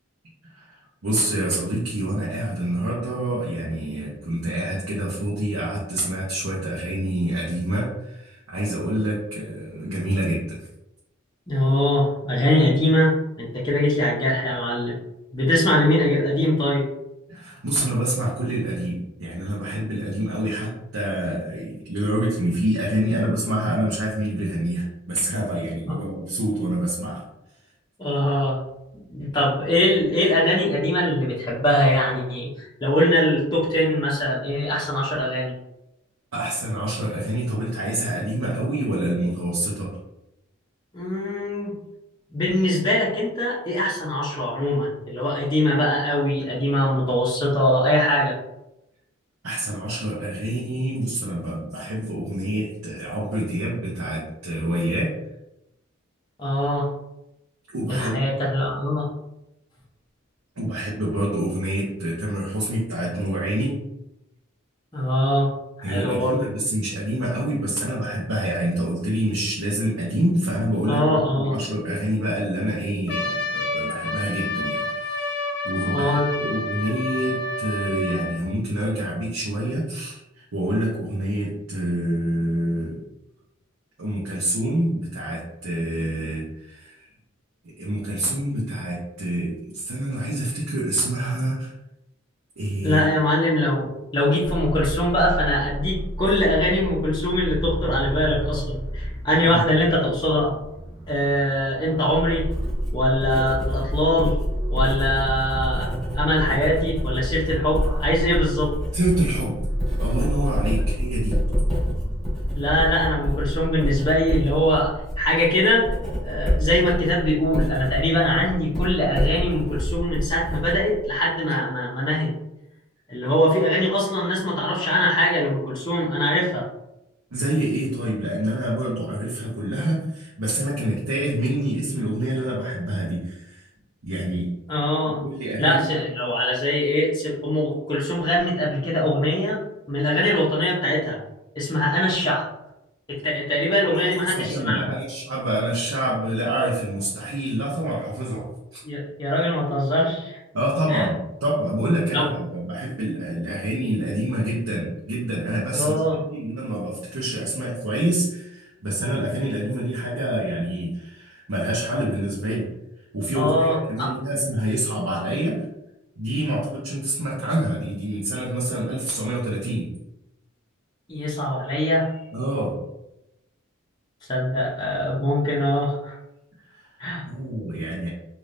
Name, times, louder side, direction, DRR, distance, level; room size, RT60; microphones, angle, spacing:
voice 1, 0.4-10.6 17.3-27.2 36.3-40.0 49.4-55.1 57.7-58.2 60.6-63.8 65.8-83.0 84.0-87.0 87.8-91.7 92.6-93.0 99.4-99.6 108.9-109.6 110.0-111.4 127.3-133.6 134.0-134.6 135.2-135.8 143.9-148.5 148.7-148.8 150.5-162.7 163.1-165.6 166.2-169.9 172.3-172.8 176.6-176.9 177.3-178.1, right 1 dB, 85° right, -5 dB, 0.8 m, -26 dB
voice 2, 11.5-14.9 15.3-16.9 25.9-26.0 28.0-28.6 28.9-35.5 40.9-41.8 42.3-48.4 56.4-56.9 57.9-59.1 64.9-65.5 65.8-66.5 70.9-71.6 75.8-76.3 92.8-100.5 101.1-102.5 102.9-104.4 104.7-108.7 112.5-115.9 116.2-122.3 123.1-126.7 134.7-135.2 135.6-139.6 139.9-141.2 141.6-142.4 143.1-145.0 148.8-150.4 150.9-151.1 152.1-152.3 155.7-156.2 163.3-164.1 171.1-172.1 174.3-176.2 177.0-177.2, left 1 dB, 20° left, -5 dB, 0.7 m, -22 dB
Trumpet, 73.1-78.4, left 2 dB, 55° left, 0.7 m, -29 dB
sound 1, 94.4-113.4, equal, 15° right, 0.4 m, -30 dB
Writing, 102.4-121.2, equal, ahead, 1.5 m, -27 dB
3.3 x 2.7 x 2.6 m, 0.88 s
head